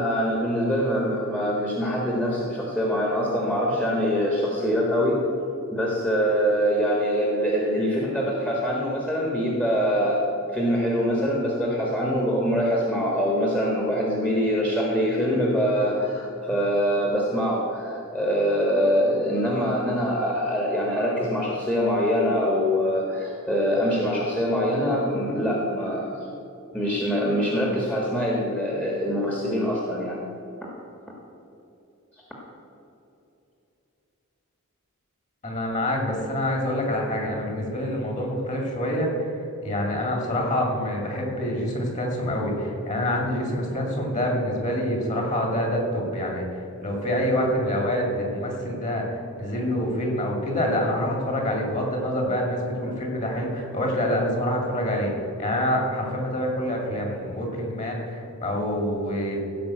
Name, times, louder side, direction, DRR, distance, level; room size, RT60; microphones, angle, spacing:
voice 1, 0.0-5.2 5.7-10.2 10.5-26.3 26.7-30.2, equal, 5° left, -3 dB, 1.5 m, -24 dB
voice 2, 35.4-39.3 39.6-55.1 55.4-59.4, equal, 35° left, 0 dB, 2.5 m, -26 dB
15.5 x 5.5 x 7.7 m, 2.9 s
head